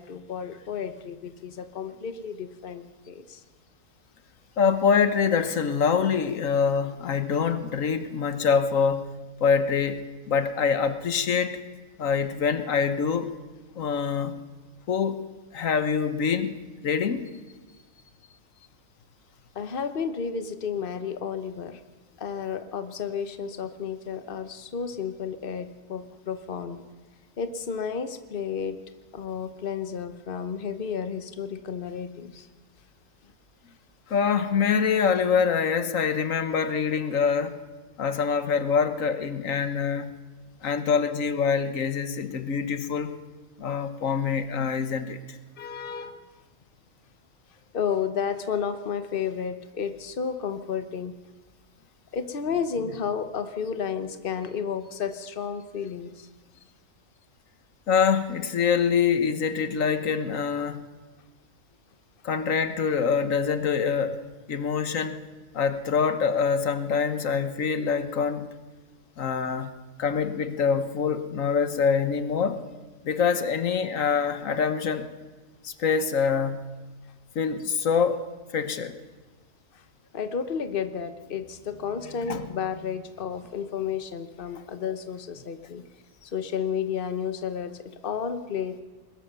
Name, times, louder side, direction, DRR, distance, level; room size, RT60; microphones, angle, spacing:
voice 1, 0.0-3.4 19.5-21.8 22.2-26.8 27.4-28.8 29.1-32.5 45.6-46.2 47.7-51.1 52.1-56.3 79.7-79.8 80.1-85.8 86.3-88.8, left 6 dB, 45° left, 9 dB, 1.2 m, -32 dB
voice 2, 4.6-9.0 9.4-11.6 12.0-13.3 13.8-14.4 14.9-15.2 15.5-16.6 16.8-17.3 34.1-37.6 38.0-40.1 40.6-43.2 43.6-45.4 57.9-60.9 62.2-64.2 64.5-65.2 65.5-68.5 69.2-69.7 70.0-72.6 73.0-75.1 75.6-76.6 77.3-78.2 78.5-78.9 82.3-82.4, left 6 dB, 85° left, 10 dB, 1.5 m, -25 dB
21.0 x 20.5 x 6.9 m, 1.3 s
omnidirectional pair, 1.3 m